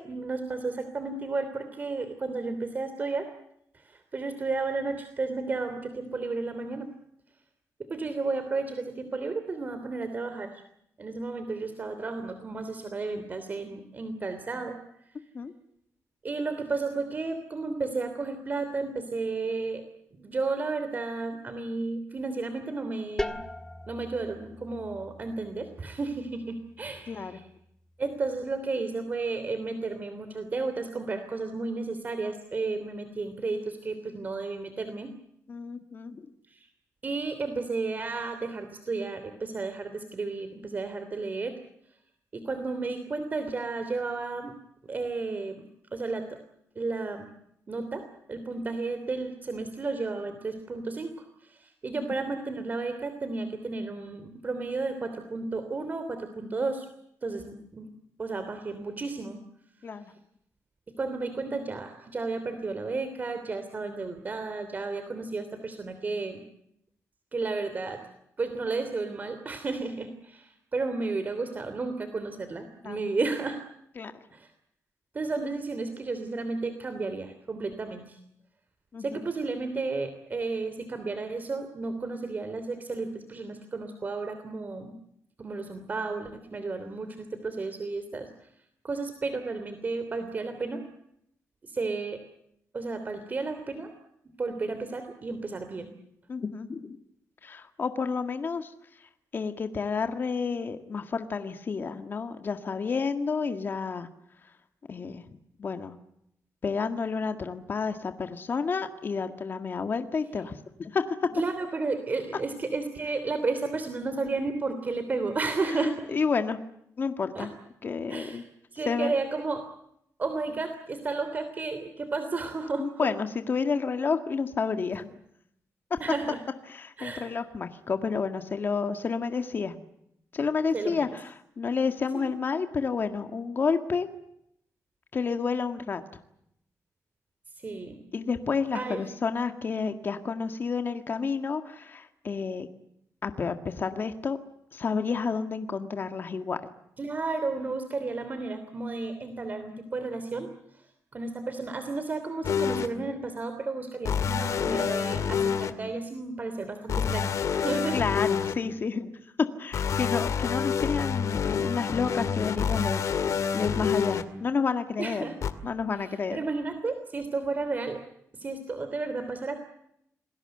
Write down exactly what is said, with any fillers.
nos pasó exactamente igual porque cuando yo empecé a estudiar, pues yo estudiaba en la noche, entonces me quedaba mucho tiempo libre en la mañana. Y pues yo dije, voy a aprovechar ese tiempo libre, pues me voy a poner a trabajar. En ese momento yo estaba trabajando como asesora de ventas en, en calzado. Uh-huh. Y lo que pasó fue que como empecé a coger plata, empecé, yo la verdad, a mí financieramente no me, no me ayudaron como a entender. Claro. Entonces lo que hice fue eh, meterme en muchas deudas, comprar cosas muy necesarias, eh, me metí en créditos que pues no debí meterme Ujú. y empecé a dejar de estudiar, empecé a dejar de escribir, empecé a dejar de leer y cuando me di cuenta ya llevaba, eh, o sea, la, la nota, el puntaje del semestre lo llevaba en tres punto cinco y yo para mantener la beca tenía que tener un promedio de cuatro punto uno o cuatro punto dos. Entonces, o sea, bajé muchísimo. Claro. Y cuando me di cuenta ya, ya había perdido la beca, ya estaba endeudada, ya había conocido a esta persona que, que la verdad, pues no le deseo el mal, pero me hubiera gustado nunca conocerla en mi Claro. vida. Claro. Entonces son decisiones que yo sinceramente cambiaría completamente. Sé que Ujú. posiblemente eh, si cambiara eso no conocería a las excelentes personas que conozco ahora como, como lo son Paula, que me ayudaron mucho en este proceso y estas cosas, pero realmente valdría la pena, se, o sea, valdría la pena volver a empezar y empezar bien. Ujú. O por lo menos eh, que te agarre más fortalecida, ¿no? Ya sabiendo y ya, eh, bueno, pegándole una trompada a esa persona y darte la media vuelta y te vas. Claro, pero eh, es que, es que la, esa persona no sabía ni por qué le pegó. Y bueno, no importa, que Sí, se es que me... haría como, oh my God, está loca, ¿qué, qué pasó? Bueno, si tuviera el reloj lo sabría. El reloj mágico, pero bueno, se lo, se lo merecía. Se lo Se lo merecía. merece. No le deseamos el Sí. mal, pero bueno, un golpe que le duela un rato. Sí. Y después las Ay, personas que, que has conocido en el camino, eh, a pe- a pesar de esto, sabrías a dónde encontrarlas igual. claro, uno buscaría la manera como de entablar un tipo de relación con esta persona, así no sea como se conocieron en el pasado, pero buscaría la manera de acercarte a ella sin parecer bastante extraño. Claro, sí, sí. Que no, que no nos crean unas locas que venimos de- del más allá. No nos van a creer, no nos van a Pero creer. imagínate si esto fuera real, si esto de verdad pasara,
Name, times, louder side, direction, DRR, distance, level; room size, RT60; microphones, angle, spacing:
voice 1, 0.0-3.3 3.7-6.9 7.9-10.5 11.0-14.8 16.2-19.8 20.2-23.4 23.9-27.5 28.0-35.1 36.5-36.7 37.0-41.5 42.3-44.5 44.8-45.6 45.9-46.4 46.7-47.3 47.7-56.9 57.2-57.9 58.2-59.4 61.0-66.4 67.3-68.0 68.4-73.6 74.3-74.5 75.1-78.2 79.0-84.9 85.4-88.3 88.8-90.8 91.6-92.2 92.7-93.9 94.4-95.9 111.3-116.1 117.3-117.5 118.1-119.6 120.2-123.1 126.0-126.4 127.0-127.3 130.7-131.1 132.1-132.3 137.6-138.0 138.7-139.0 147.0-150.8 151.1-158.0 165.0-165.4 166.0-168.0 168.3-169.6, right 3 dB, 30° right, 8 dB, 3.0 m, -33 dB
sound 1, 23.2-28.7, left 1 dB, 10° left, 1.6 m, -41 dB
voice 2, 27.1-27.4 35.5-36.3 59.8-60.1 72.8-73.0 74.0-74.1 78.9-79.0 96.3-97.0 97.4-98.7 99.0-104.1 104.9-105.2 105.6-106.0 106.6-111.2 116.1-116.6 117.0-117.5 117.8-118.4 118.9-119.1 122.8-125.1 126.7-129.8 130.3-134.1 135.1-136.0 138.1-142.7 143.2-144.4 144.7-146.7 157.9-159.1 159.6-163.0 163.5-165.3 165.6-166.4, left 5 dB, 35° left, 8 dB, 1.9 m, -30 dB
sound 2, 152.4-152.9 154.1-155.7 156.9-158.5 159.7-164.2 165.4-165.5, left 7 dB, 65° left, 2.3 m, -27 dB
29.0 x 21.0 x 7.9 m, 0.76 s
wide cardioid pair, 160°, 6 cm